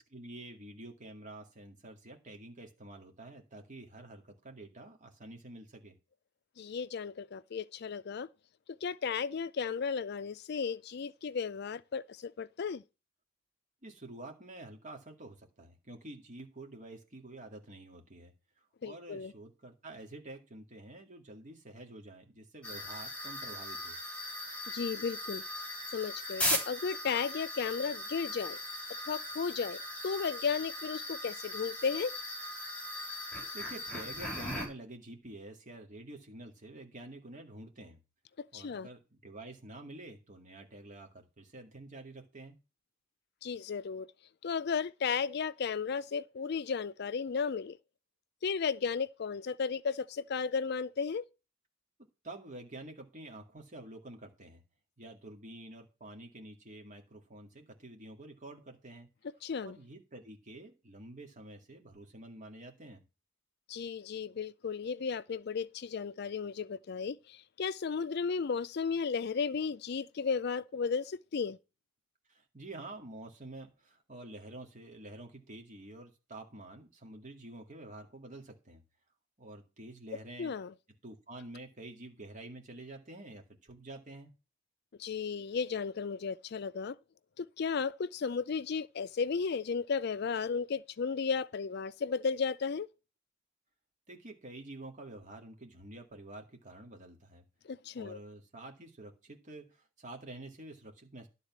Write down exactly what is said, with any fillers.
इसके लिए video camera, sensors या टैगिंग का इस्तेमाल होता है ताकि हर हरकत का डेटा आसानी से मिल सके। जी, ये जानकर काफ़ी अच्छा लगा। तो क्या टैग या कैमरा लगाने से जीव के व्यवहार पर असर पड़ता है? ये शुरुआत में हल्का असर तो हो सकता है क्योंकि जीव को डिवाइस की कोई आदत नहीं होती है। और बिल्कुल। शोधकर्ता ऐसे टैग चुनते हैं जो जल्दी सहज हो जाएं जिससे व्यवहार कम प्रभावित हो। जी, बिल्कुल, समझ गए। तो अगर टैग या कैमरा गिर जाए अथवा खो जाए, तो वैज्ञानिक फिर उसको कैसे ढूँढते हैं? देखिए, टैग या कैमरे में लगे जी पी एस या रेडियो सिग्नल से वैज्ञानिक उन्हें ढूंढते हैं। और अच्छा। अगर डिवाइस ना मिले तो नया टैग लगाकर फिर से अध्ययन जारी रखते हैं। जी, ज़रूर। तो अगर टैग या कैमरा से पूरी जानकारी न मिले, फिर वैज्ञानिक कौन-सा तरीका सबसे कारगर मानते हैं? तो तब वैज्ञानिक अपनी आंखों से अवलोकन करते हैं या दूरबीन और पानी के नीचे माइक्रोफोन से गतिविधियों को रिकॉर्ड करते हैं। अच्छा। और ये तरीके लंबे समय से भरोसेमंद माने जाते हैं। जी, जी, बिल्कुल, ये भी आपने बड़ी अच्छी जानकारी मुझे बताई। क्या समुद्र में मौसम या लहरें भी जीव के व्यवहार को बदल सकती हैं? जी हाँ, मौसम और लहरों से लहरों की तेजी और तापमान समुद्री जीवों के व्यवहार को बदल सकते हैं। और तेज लहरें अच्छा। या तूफान में कई जीव गहराई में चले जाते हैं या फिर छुप जाते हैं। जी, ये जानकर मुझे अच्छा लगा। तो क्या कुछ समुद्री जीव ऐसे भी हैं जिनका व्यवहार उनके झुंड या परिवार से बदल जाता है? देखिए, कई जीवों का व्यवहार उनके झुंड या परिवार के कारण बदलता है। अच्छा। और साथ ही सुरक्षित साथ रहने से वे सुरक्षित महसूस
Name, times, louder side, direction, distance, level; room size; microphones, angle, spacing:
voice 1, 0.1-5.9 13.8-24.0 33.5-38.0 38.5-42.6 52.2-54.6 55.0-59.1 59.6-63.0 72.3-78.8 79.4-80.5 81.0-84.3 94.1-97.4 97.9-101.3, right 2 dB, 40° right, 2.2 m, -48 dB
voice 2, 6.6-8.3 8.8-12.8 18.8-19.3 24.7-25.4 25.9-28.6 29.1-32.1 38.4-38.9 43.4-44.1 44.4-47.8 48.4-51.2 59.4-59.8 63.7-71.6 80.4-80.7 85.0-87.0 87.4-92.9 97.6-98.2, left 5 dB, 55° left, 0.4 m, -34 dB
sound 1, 22.6-34.7, left 1 dB, 5° left, 3.7 m, -38 dB
12.0 x 4.1 x 7.3 m
head